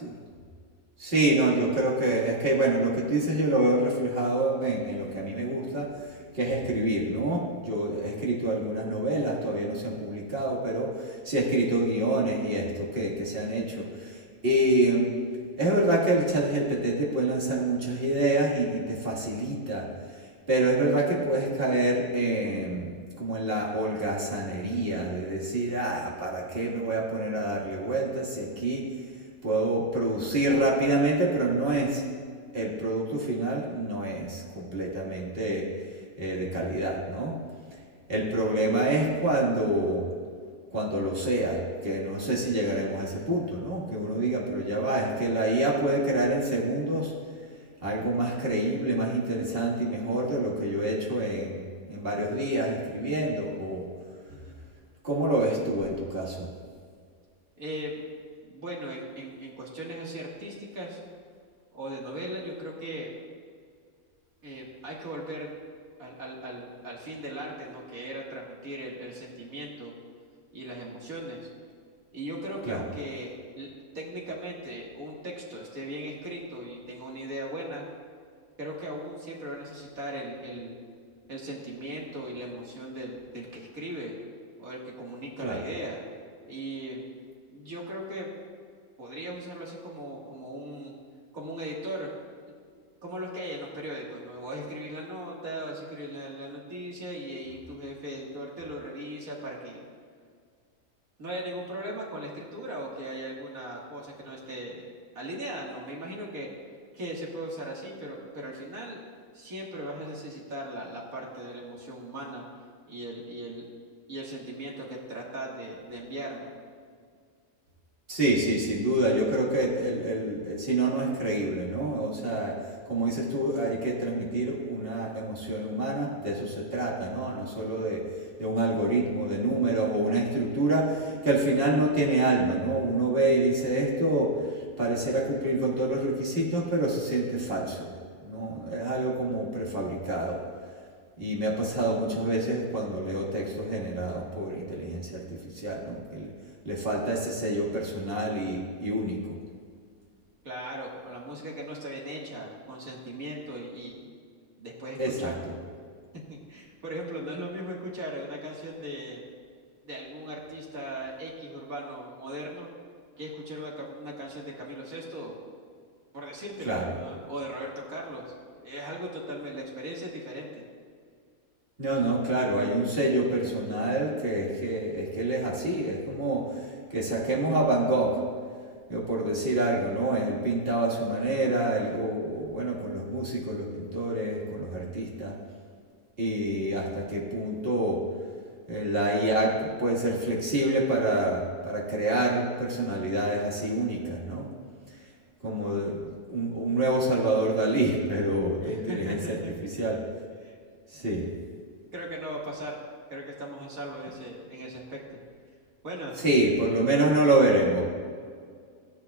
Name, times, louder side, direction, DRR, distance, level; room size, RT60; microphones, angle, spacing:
voice 1, 1.0-15.2 15.6-20.2 20.5-28.8 29.4-32.0 32.5-35.7 36.2-37.4 38.1-40.1 40.7-47.1 47.8-51.6 51.9-53.9 55.0-56.5 72.7-72.8 85.4-85.6 118.1-122.6 122.9-128.0 128.4-137.9 138.2-140.4 141.2-146.3 146.6-149.4 155.0-155.5 166.6-166.9 171.8-178.2 178.9-185.4 186.2-188.0 188.7-194.5 195.4-200.0 200.9-201.3 206.2-207.8, right 1 dB, 40° right, -4 dB, 2.1 m, -27 dB
voice 2, 57.6-58.1 58.4-61.0 61.7-63.1 64.4-65.6 66.0-69.9 70.5-71.5 72.1-77.8 78.6-80.8 81.3-84.1 84.6-86.0 86.5-87.0 87.5-88.3 89.0-90.9 91.3-92.1 93.0-99.9 101.2-104.9 105.2-106.5 106.9-109.0 109.3-112.4 112.9-113.6 114.1-116.5 150.4-154.1 154.6-155.4 156.3-159.2 159.8-162.7 163.2-165.3 166.1-170.6 198.6-199.5 200.4-200.5 201.9-202.8 203.1-205.2 205.8-206.2, right 1 dB, 75° right, -3 dB, 2.3 m, -38 dB
15.5 x 10.5 x 2.4 m, 2.1 s
omnidirectional pair, 1.5 m